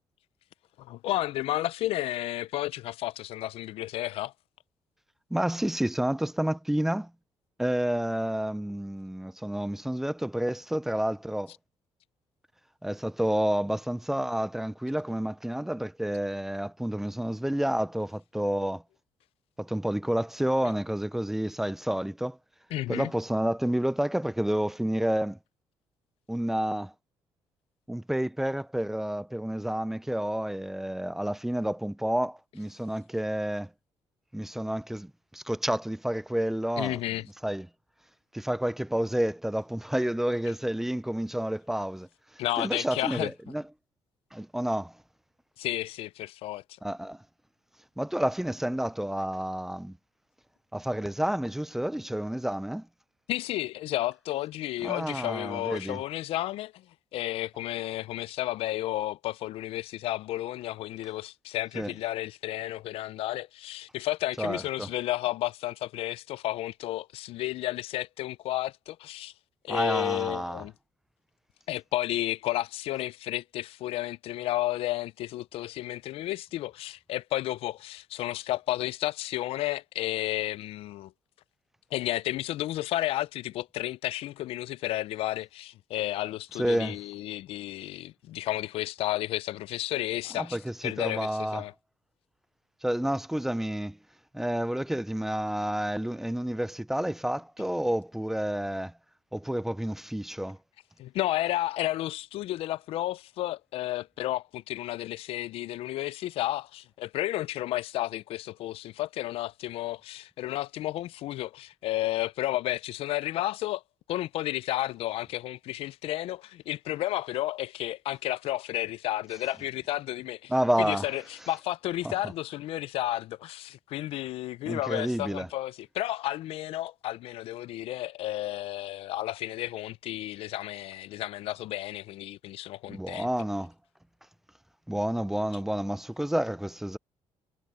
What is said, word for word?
Oh Andri, ma alla fine poi oggi che ha fatto? Sei andato in biblioteca? Ma sì, sì, sono andato stamattina, ehm, sono- mi sono svegliato presto, tra l'altro è stato abbastanza tranquilla come mattinata perché appunto mi sono svegliato, ho fatto, fatto un po' di colazione, cose così, sai, il solito. Poi Mhm. dopo sono andato in biblioteca perché dovevo finire una- un paper per, per un esame che ho e alla fine dopo un po' mi sono anche, mi sono anche s- scocciato di fare quello, Mhm. sai, ti fai qualche pausetta, dopo un paio d'ore che sei lì incominciano le pause. Tu No, è invece alla fine, chiaro. ve- no- o no? Sì, sì, per forza. Ah, ah. Ma tu alla fine sei andato a, a fare l'esame, giusto? Oggi c'è un esame? Sì, sì, esatto. Oggi, oggi Ah, c'avevo vedi? c'avevo un esame e come, come sai, vabbè, io poi fo l'università a Bologna, quindi devo s- sempre Sì, pigliare il treno per andare. Infatti anche io mi sono certo. svegliato abbastanza presto, fa conto sveglia alle sette e un quarto e, Ah, e poi lì colazione in fretta e furia mentre mi lavavo i denti, tutto così mentre mi vestivo e poi dopo sono scappato in stazione e, mm, e niente, mi sono dovuto fare altri tipo trentacinque minuti per arrivare eh, allo sì. studio di, di- diciamo di questa, di questa professoressa Ah, perché si per dare questo esame. trova... Cioè, no, scusami, eh, volevo chiederti, ma è l'u- è in università l'hai fatto oppure, oppure proprio in ufficio? No, era, era lo studio della prof, eh, però appunto in una delle sedi dell'università, eh, però io non c'ero mai stato in questo posto, infatti ero un attimo, ero un attimo confuso, eh, però vabbè, ci sono arrivato con un po' di ritardo, anche complice il treno. Il problema però è che anche la prof era in ritardo ed era più in ritardo di me, Ah, va, quindi io sarei, ma ha fatto il ritardo sul mio ritardo, quindi, quindi vabbè, è stato un incredibile. po' così. Però almeno, almeno devo dire, eh, alla fine dei conti l'esame l'esame è andato bene, quindi, quindi sono contento. Buono, buono, buono, buono. Ma su cos'era questo esame?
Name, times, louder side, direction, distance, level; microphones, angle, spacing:
voice 1, 0.8-4.3 22.7-23.1 36.8-37.3 42.4-43.3 45.6-46.6 53.3-56.8 57.1-69.3 69.6-70.7 71.7-81.1 81.9-90.6 90.8-91.7 101.0-113.8 114.1-120.5 120.8-133.3, left 15 dB, 75° left, 0.4 m, -32 dB
voice 2, 5.3-7.1 7.6-11.5 12.8-18.8 19.6-22.4 22.9-25.4 26.3-26.9 27.9-33.7 34.3-37.0 37.4-37.7 38.3-42.1 42.6-43.6 44.3-44.9 46.8-47.2 48.0-50.0 50.7-52.9 54.8-56.0 61.7-61.9 64.4-64.9 69.7-70.6 86.6-87.0 90.3-91.7 92.8-94.0 94.3-98.9 99.3-100.6 120.5-121.1 122.0-122.1 124.7-125.5 132.9-133.7 134.9-137.0, right 1 dB, 5° right, 0.3 m, -29 dB
cardioid pair, 135°, 10 cm